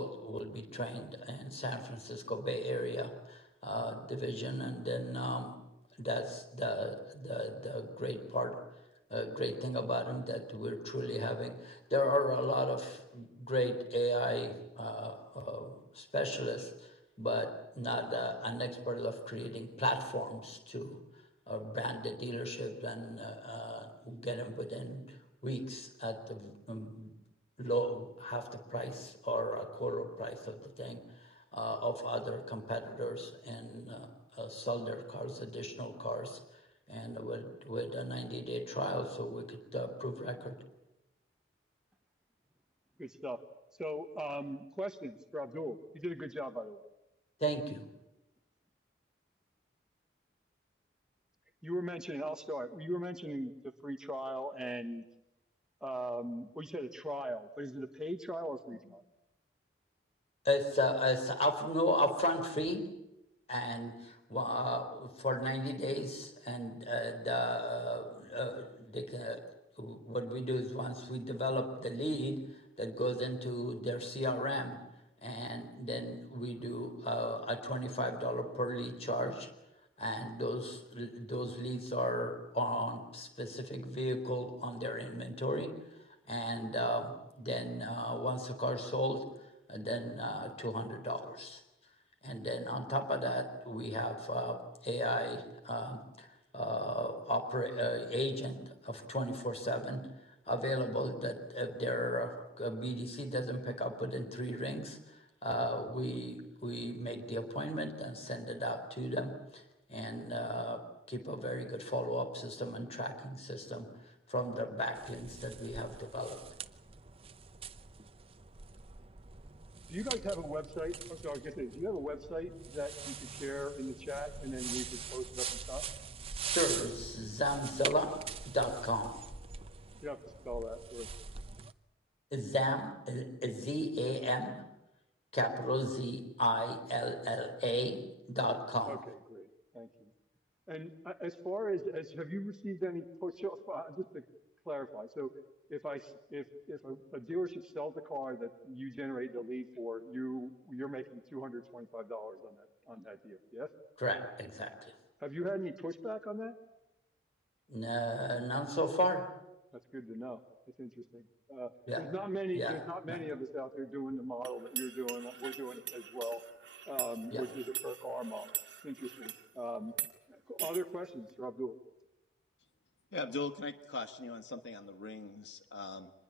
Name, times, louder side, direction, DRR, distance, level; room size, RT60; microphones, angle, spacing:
voice 1, 0.0-5.6 6.0-8.6 9.1-21.0 21.5-25.2 25.4-27.1 27.6-36.4 36.9-40.6 47.4-47.9 60.4-62.8 63.5-69.4 69.8-72.4 72.8-74.8 75.2-79.5 80.0-85.7 86.3-89.2 89.7-91.6 92.2-96.3 96.5-100.1 100.5-109.6 109.9-110.8 111.1-116.4 126.5-128.1 128.4-129.1 132.3-134.6 135.3-138.0 138.3-139.0 154.0-155.0 157.7-159.2 161.9-162.1 162.5-162.8 163.1-163.2 167.3-167.4, equal, 35° left, 7 dB, 4.1 m, -35 dB
voice 2, 43.0-43.4 43.8-46.8 51.6-53.5 53.8-55.0 55.8-59.0 119.9-125.8 130.0-130.2 130.4-131.1 138.9-139.5 139.7-140.1 140.7-144.2 144.7-145.3 145.7-153.7 155.2-156.5 159.9-160.4 160.8-161.7 162.0-166.4 166.9-168.5 168.8-169.9 170.3-171.8, equal, 5° right, 5 dB, 1.3 m, -40 dB
sound 1, 115.0-131.7, right 7 dB, 30° right, 0.8 m, -43 dB
sound 2, 164.4-169.5 169.9-170.1 170.6-170.8, right 14 dB, 75° right, 1.6 m, -42 dB
voice 3, 173.1-176.1, left 3 dB, 75° left, 9 dB, 1.5 m, -40 dB
25.5 x 21.0 x 8.5 m, 0.91 s
head